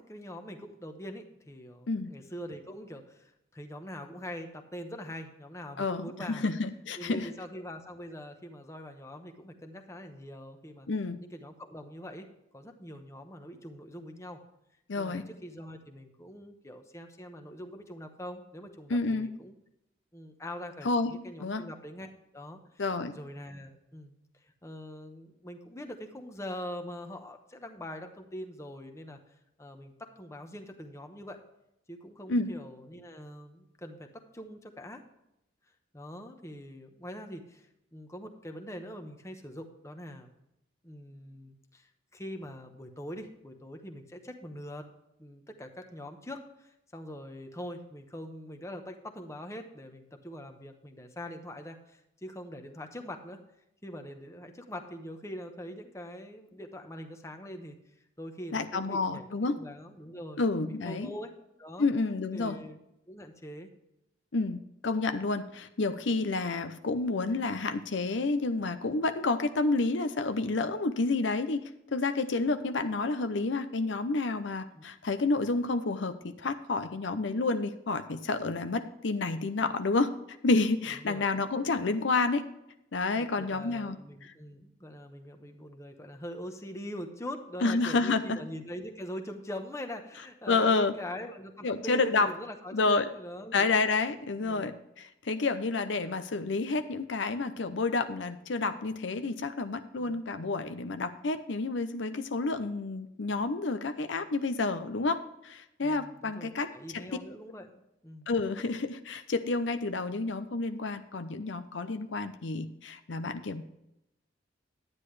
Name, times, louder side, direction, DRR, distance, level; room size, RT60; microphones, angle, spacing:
voice 1, 0.0-6.4 7.0-10.9 11.2-12.3 12.5-14.4 14.9-19.5 20.1-22.8 23.1-24.2 24.4-29.2 29.6-31.4 31.9-35.0 35.9-40.3 40.8-44.9 45.2-53.4 53.8-57.8 58.2-60.4 60.7-61.3 61.6-61.9 62.3-62.8 63.1-63.7 74.7-74.8 80.9-81.7 83.2-93.7 94.4-94.8 100.0-100.3 105.8-107.7 108.0-108.3, equal, 15° left, 5 dB, 1.0 m, -43 dB
voice 2, 5.8-7.3 10.9-11.2 14.9-15.2 18.9-19.3 20.8-21.1 21.4-21.6 22.8-23.1 32.3-32.5 58.5-59.5 60.4-61.1 61.8-62.6 64.3-71.6 71.9-80.1 80.4-82.4 82.9-84.3 87.6-88.4 90.5-90.9 91.6-92.3 92.7-93.1 93.5-94.7 95.0-107.0 108.3-113.6, left 3 dB, 75° left, 9 dB, 0.7 m, -29 dB
10.5 x 9.8 x 3.3 m, 0.85 s
head